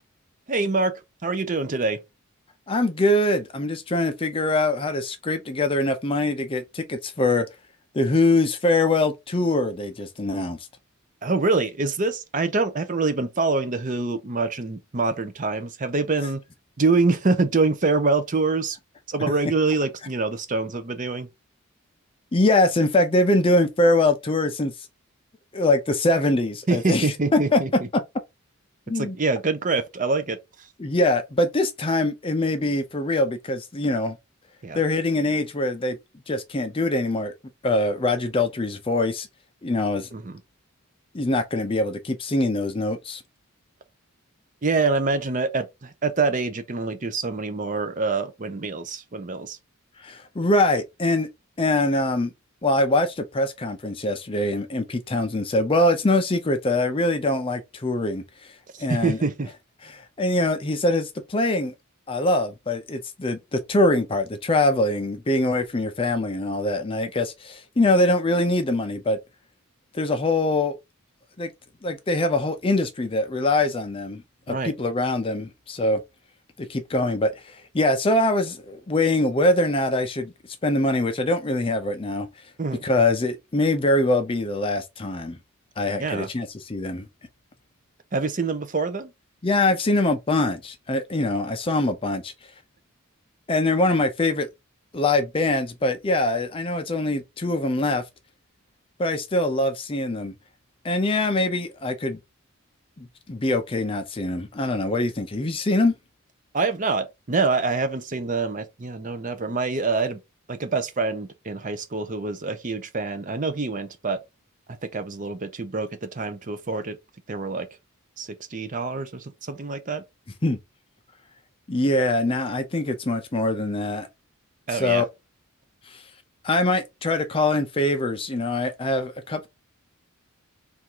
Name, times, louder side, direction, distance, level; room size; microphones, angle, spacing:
voice 1, 0.5-0.9 1.2-2.0 11.2-16.4 16.8-18.8 19.1-21.3 26.7-27.9 29.0-30.7 34.6-34.8 40.1-40.4 44.6-49.6 58.9-59.5 74.5-74.7 82.6-82.8 86.0-86.3 88.1-89.1 106.5-110.2 110.5-114.2 114.8-117.0 117.3-117.7 118.2-120.0 124.7-125.0, right 3 dB, 35° right, 0.6 m, -25 dB
voice 2, 2.7-7.5 7.9-10.6 22.3-24.7 25.5-27.6 28.9-29.2 30.8-34.2 34.7-36.0 36.3-37.3 37.6-39.3 39.6-40.1 41.1-43.2 50.0-51.3 51.6-52.3 52.6-58.2 58.8-59.2 59.9-61.7 62.1-69.2 69.9-70.7 71.4-71.5 71.8-74.2 74.5-76.0 76.6-80.3 80.6-82.3 82.8-85.4 85.8-87.1 89.4-92.3 93.5-94.5 94.9-98.0 99.0-100.3 100.8-102.2 103.0-105.9 120.4-120.6 121.7-124.1 124.7-125.0 125.9-126.0 126.4-129.5, left 2 dB, 25° left, 0.5 m, -23 dB
3.5 x 2.5 x 4.4 m
head